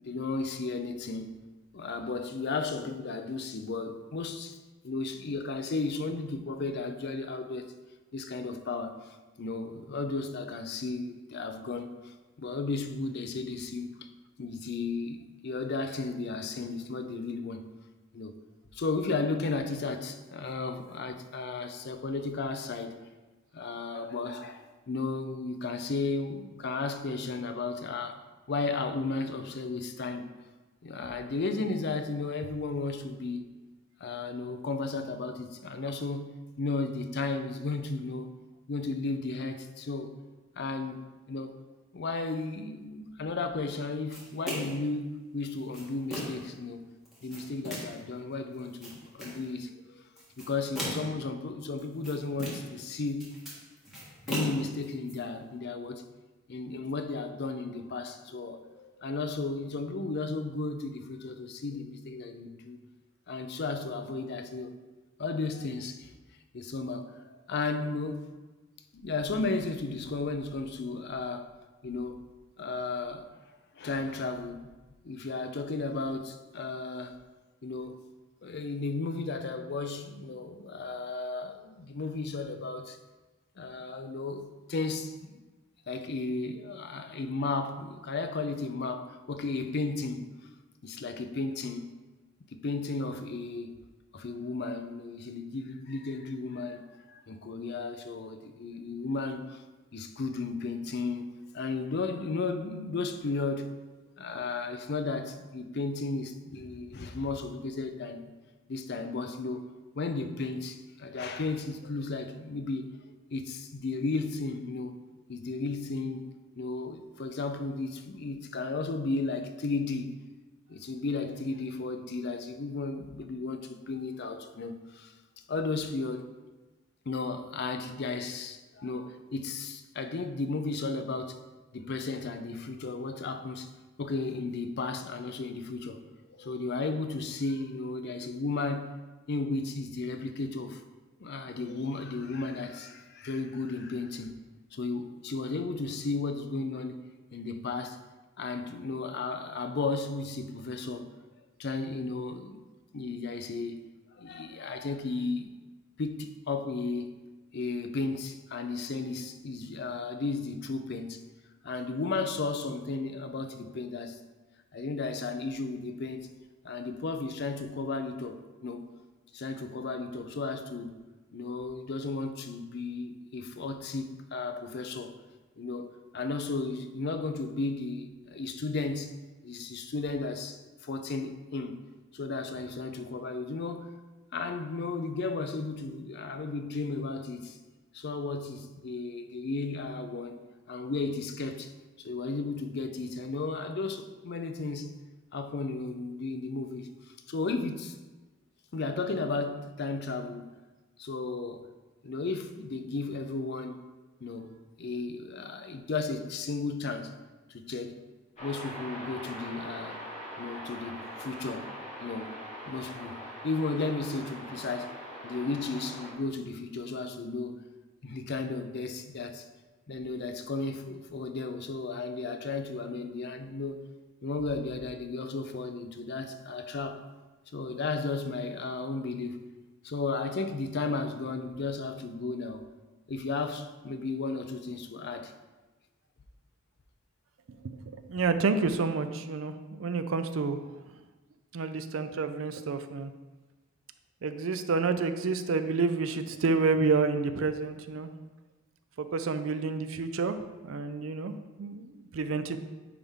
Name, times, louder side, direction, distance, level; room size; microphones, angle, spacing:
voice 1, 0.0-1.4 1.7-4.6 4.8-7.7 8.1-14.1 14.4-17.7 18.1-18.4 18.7-23.0 23.5-28.2 28.5-30.3 30.8-33.5 34.0-38.3 38.7-40.2 40.6-41.6 41.9-46.9 47.2-50.0 50.4-53.3 54.3-56.0 56.5-62.8 63.3-64.8 65.2-66.1 66.5-68.3 68.9-71.5 71.8-72.2 72.6-73.3 73.7-74.7 75.0-77.2 77.6-78.0 78.4-83.0 83.6-85.3 85.9-90.3 90.8-91.9 92.6-93.8 94.1-99.6 99.9-103.7 104.2-108.3 108.7-109.7 109.9-112.9 113.3-115.0 115.3-116.3 116.6-120.1 120.7-125.1 125.5-126.3 127.1-131.4 131.7-133.7 134.0-136.0 136.3-138.9 139.3-140.8 141.2-144.3 144.7-147.0 147.3-148.0 148.4-151.1 151.6-152.6 152.9-153.8 154.1-155.6 156.0-157.2 157.5-161.2 161.6-164.2 164.7-166.3 166.6-168.9 169.3-171.0 171.3-175.1 175.6-179.1 179.4-181.8 182.1-183.9 184.3-187.6 187.9-190.4 190.7-191.7 192.0-194.9 195.3-198.0 198.7-200.5 201.0-201.7 202.0-203.8 204.2-207.1 207.5-208.0 208.4-210.0 210.4-211.7 212.0-212.3 212.7-215.0 215.2-217.7 218.0-219.5 219.9-223.9 224.2-227.0 227.5-229.5 229.8-232.6 233.1-235.3, left 3 dB, 55° left, 0.5 m, -34 dB
sound 1, 44.1-44.9 45.5-46.5 47.1-48.0 48.6-49.4 50.2-51.2 51.8-52.8 53.1-55.1, equal, ahead, 1.7 m, -38 dB
sound 2, 208.4-216.1, equal, 35° left, 1.7 m, -42 dB
voice 2, 237.5-240.6 241.5-243.1 244.2-248.1 249.0-250.4 250.6-252.6, right 4 dB, 90° right, 0.5 m, -29 dB
9.3 x 3.5 x 3.6 m
head